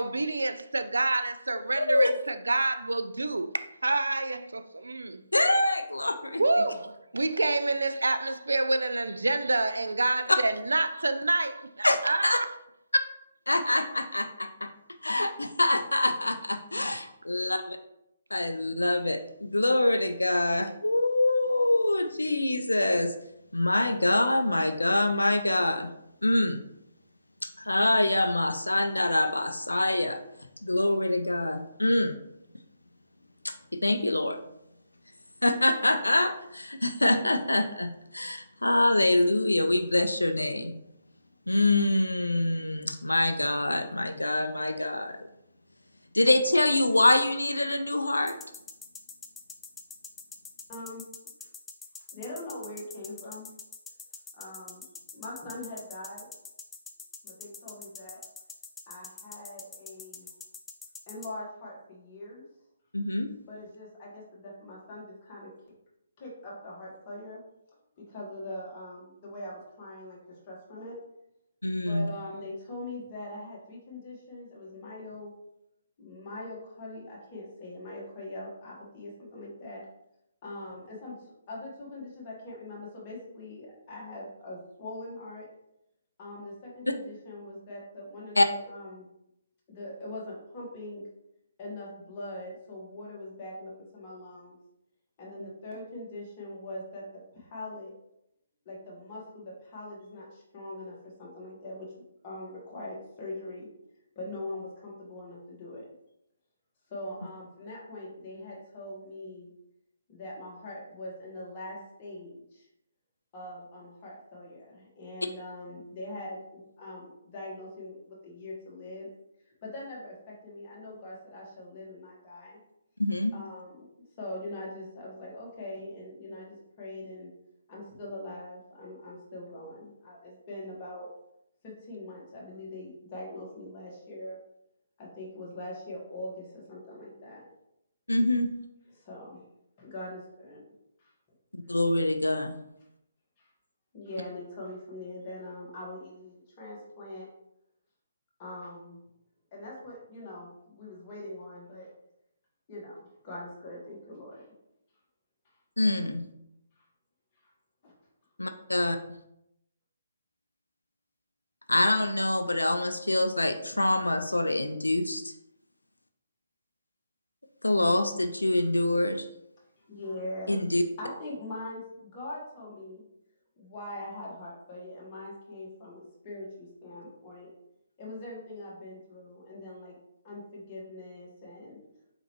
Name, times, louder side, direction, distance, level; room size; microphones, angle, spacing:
voice 1, 0.0-5.2 6.4-12.5, right 2 dB, 80° right, 0.3 m, -28 dB
voice 2, 1.8-2.1 5.3-6.6 11.8-12.4 13.5-14.7 15.0-17.8 18.3-23.1 23.5-25.9 26.2-26.6 27.4-30.2 30.6-32.2 33.4-34.4 35.4-40.7 41.5-45.2 46.1-48.4 62.9-63.3 71.6-72.1 88.4-88.5 123.0-123.3 138.1-138.5 141.7-142.5 155.8-156.2 158.4-159.0 161.7-165.3 167.6-169.2 170.5-170.8, left 1 dB, 85° left, 0.3 m, -25 dB
Trap Hihat, 48.3-61.3, left 5 dB, 10° left, 0.3 m, -44 dB
voice 3, 50.7-51.1 52.1-53.5 54.3-54.8 55.1-56.3 57.2-58.2 58.9-60.3 61.1-62.5 63.5-65.5 66.2-67.4 68.0-71.0 71.7-75.3 76.0-79.8 80.4-81.2 81.5-85.5 86.2-89.1 89.7-91.0 91.6-94.5 95.2-97.9 98.6-101.9 102.2-103.7 104.1-105.9 106.9-109.5 110.1-112.7 113.3-119.1 119.6-122.6 123.3-127.3 127.7-131.1 131.6-134.4 135.0-137.5 139.0-139.4 139.8-140.6 141.0-141.1 143.4-143.5 143.9-147.3 148.4-149.0 149.5-151.9 152.7-154.4 156.8-156.9 157.8-157.9 169.9-170.6 171.0-173.1 173.6-177.5 178.0-180.0 180.2-181.8, left 1 dB, 30° left, 1.6 m, -42 dB
4.3 x 3.8 x 2.9 m
figure-of-eight pair, 140°, 0 cm